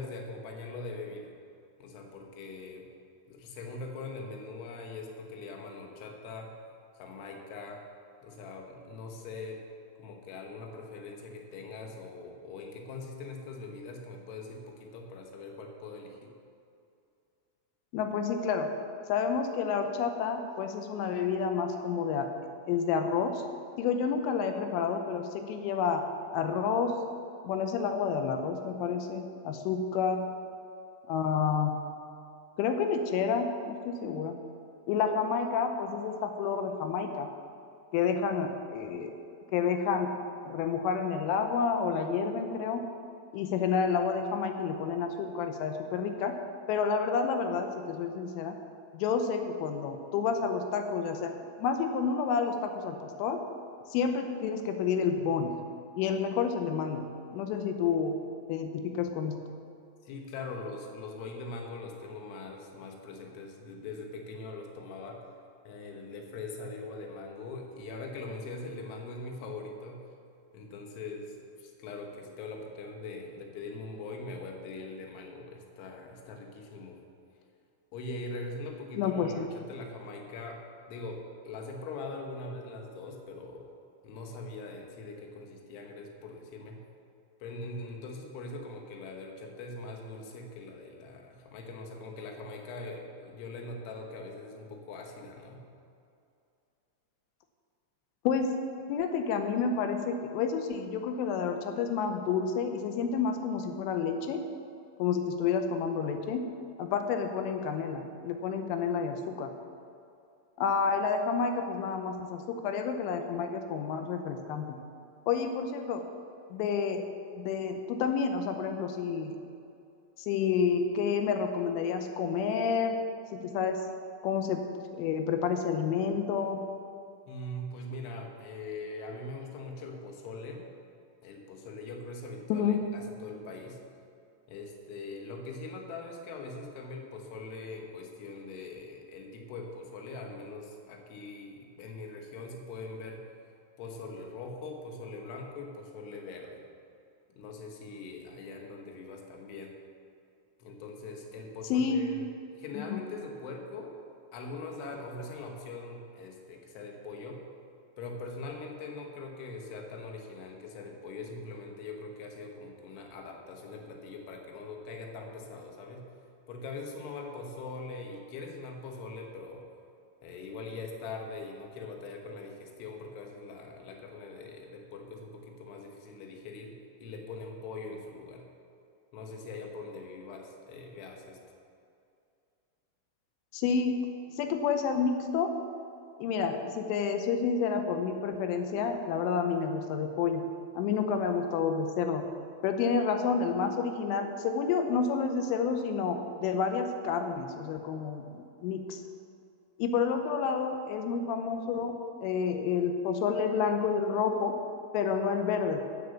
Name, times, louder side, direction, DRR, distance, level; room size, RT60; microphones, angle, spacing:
voice 1, 0.0-1.3 1.8-2.9 3.3-6.6 6.9-7.8 8.2-9.7 10.0-16.3 60.0-65.2 65.6-70.1 70.5-77.0 77.9-83.7 84.0-86.8 87.4-95.6 127.3-130.7 131.2-133.8 134.5-143.3 143.8-146.6 147.4-149.7 150.6-154.0 154.3-157.5 158.0-166.1 166.5-169.6 170.2-178.5 179.1-181.4, left 3 dB, 70° left, 2 dB, 3.1 m, -42 dB
voice 2, 17.9-18.7 19.1-22.3 22.7-23.3 23.8-26.0 26.3-26.9 27.4-30.2 31.1-31.8 32.6-34.4 34.9-37.3 37.9-39.2 39.5-40.1 40.5-42.8 43.3-46.3 46.7-48.6 48.9-53.4 53.9-55.6 56.0-57.0 57.3-58.2 58.5-59.4 79.0-79.5 98.3-98.5 98.9-104.4 105.0-106.4 106.8-109.5 110.6-114.8 115.3-116.0 116.5-117.0 117.4-119.4 120.3-123.0 123.3-123.8 124.2-124.6 124.9-126.6 132.5-132.8 151.7-152.0 152.9-153.0 183.5-183.9 184.4-185.5 186.2-190.4 190.8-192.3 192.6-199.0 199.8-201.9 202.2-204.5 204.9-205.8, left 6 dB, 90° left, 6 dB, 3.3 m, -29 dB
10.0 x 8.1 x 7.1 m, 2.5 s
omnidirectional pair, 5.5 m